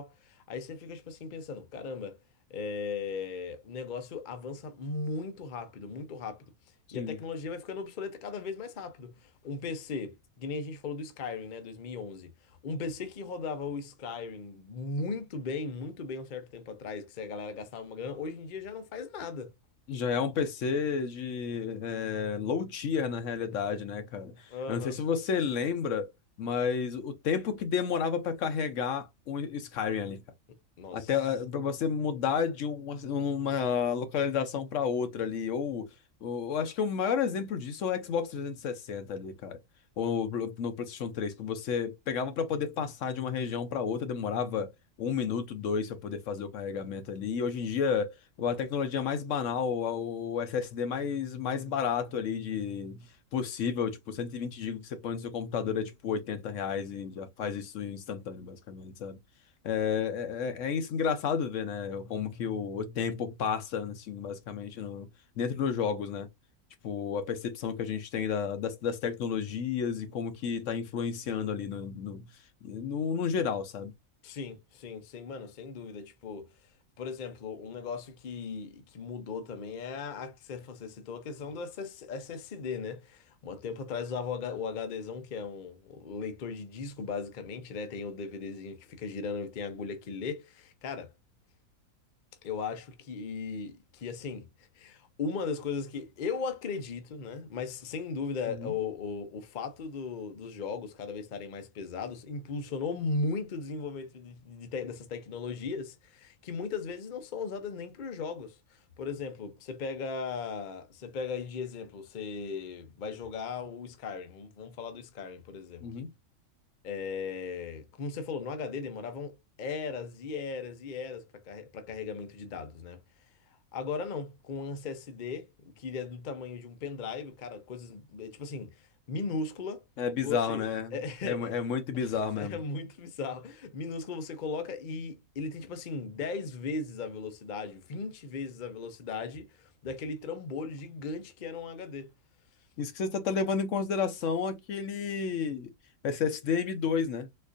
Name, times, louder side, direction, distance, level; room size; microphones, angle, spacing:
voice 1, 0.0-2.2 2.5-6.4 6.9-12.3 12.6-19.5 24.5-25.0 30.8-31.1 74.2-76.5 77.0-91.1 92.4-94.5 94.8-115.9 116.8-123.0 123.7-129.8 130.2-130.7 130.9-131.6 131.9-142.1, left 4 dB, 50° left, 0.6 m, -37 dB
voice 2, 19.9-26.1 26.4-30.2 30.9-35.9 36.2-39.6 40.0-44.7 45.0-53.1 53.3-59.2 59.6-65.1 65.4-66.3 66.8-72.3 72.6-73.9 98.6-98.7 115.8-116.1 130.0-131.0 131.2-132.6 142.8-145.7 146.0-147.3, left 6 dB, 70° left, 0.9 m, -31 dB
4.3 x 2.5 x 2.4 m
omnidirectional pair, 1.4 m